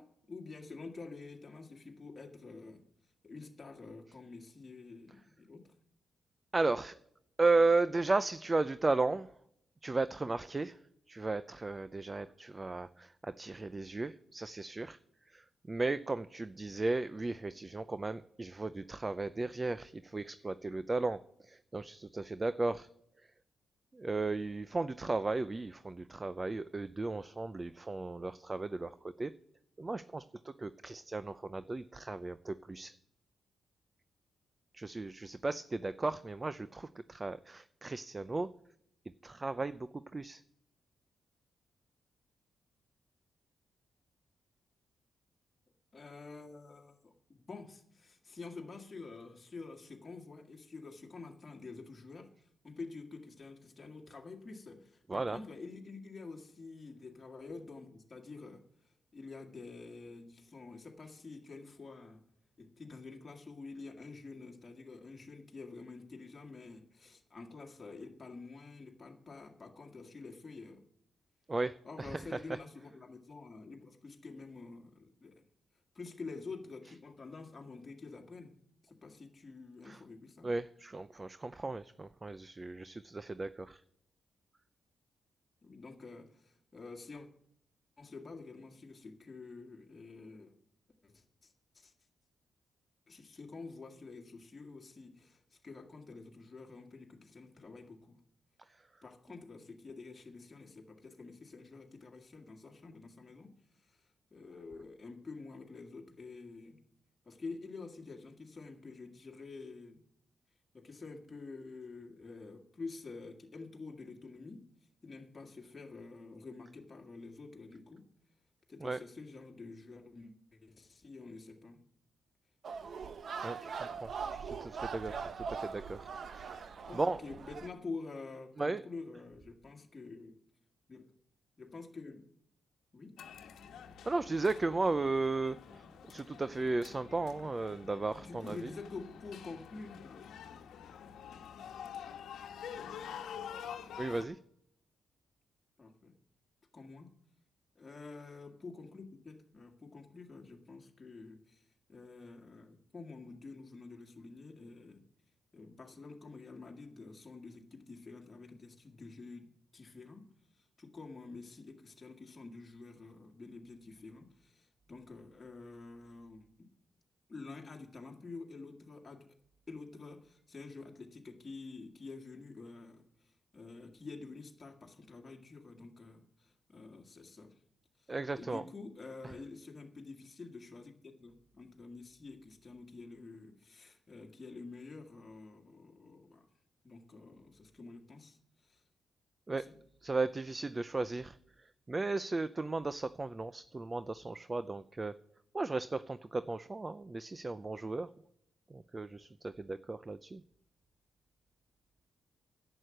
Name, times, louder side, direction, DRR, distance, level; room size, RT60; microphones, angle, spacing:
voice 1, 0.0-2.8 3.2-5.8 45.9-62.2 62.6-70.8 71.8-75.4 75.9-78.5 78.8-80.5 85.6-87.3 88.0-90.5 91.0-91.9 93.1-98.2 99.0-106.8 107.2-110.0 110.7-114.6 115.0-118.1 118.7-121.8 126.9-130.4 130.9-131.1 131.6-132.2 132.9-133.2 138.1-140.3 145.8-146.1 146.7-147.1 147.8-155.0 155.5-160.3 160.5-166.7 167.3-169.3 169.7-177.6 178.0-186.5 186.8-188.8 189.5-189.8, left 3 dB, 25° left, 1 dB, 1.8 m, -48 dB
voice 2, 6.5-6.9 7.4-9.3 9.8-10.8 11.1-15.0 15.3-22.9 23.9-29.3 29.8-32.9 34.7-38.5 39.2-40.4 55.1-55.4 71.5-72.2 79.8-80.0 80.4-83.8 118.8-119.0 123.4-126.7 126.9-127.2 128.6-128.8 134.1-135.8 136.1-138.7 144.0-144.4 178.1-178.6 189.5-189.6 190.0-191.4 191.9-195.1 195.5-198.1 198.7-200.4, right 3 dB, 20° right, 14 dB, 0.5 m, -35 dB
sound 1, 122.6-127.7, right 6 dB, 55° right, 0.8 m, -41 dB
sound 2, 133.2-144.2, left 8 dB, 85° left, 1.1 m, -48 dB
11.0 x 8.3 x 7.7 m, 0.71 s
cardioid pair, 115°, 0 cm